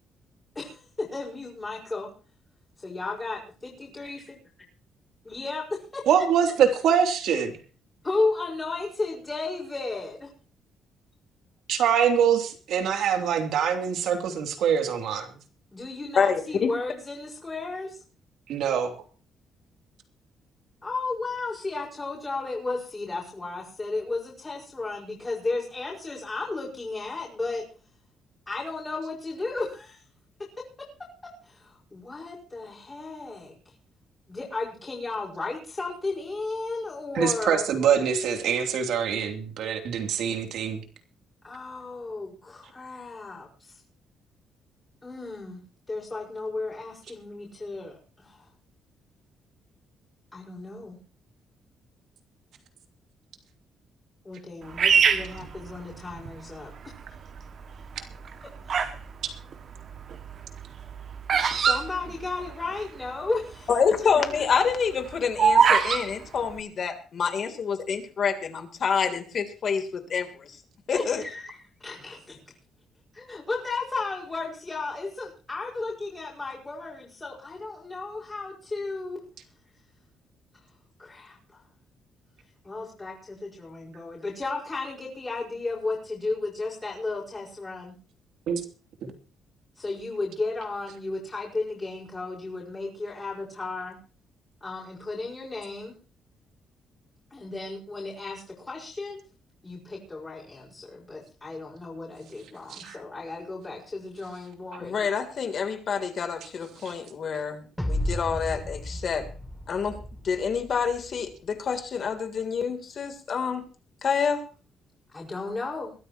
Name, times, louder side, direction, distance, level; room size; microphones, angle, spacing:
voice 1, 0.6-2.1 2.8-4.4 5.3-6.1 8.0-10.3 15.7-18.0 20.8-27.7 28.5-30.0 30.4-33.7 34.3-37.7 41.4-43.8 45.0-45.6 45.9-48.5 50.3-51.0 54.2-56.9 58.6-58.8 61.6-63.7 70.9-72.4 73.1-79.2 81.0-81.6 82.6-88.0 89.8-94.0 94.6-95.9 97.3-99.2 99.6-105.1 115.1-115.9, left 3 dB, 25° left, 5.4 m, -34 dB
voice 2, 6.1-7.6 11.7-15.3 18.5-18.9 37.1-40.8 58.0-58.1 88.5-88.6 89.0-89.1 102.7-103.0 106.8-106.9, right 8 dB, 80° right, 3.1 m, -24 dB
voice 3, 16.2-16.7 63.7-70.5 70.9-71.2 104.8-109.2 109.7-110.0 110.2-113.6 114.0-114.4, left 6 dB, 55° left, 3.5 m, -27 dB
Bird vocalization bird call bird song, 54.8-56.3 56.9-57.4 58.1-59.0 59.3-62.8 63.1-63.2 63.3-63.7 64.1-66.0, right 6 dB, 55° right, 2.1 m, -22 dB
sound 1, 107.8-111.1, left 1 dB, 5° left, 2.5 m, -33 dB
22.0 x 13.5 x 3.1 m
cardioid pair, 90°, 0 cm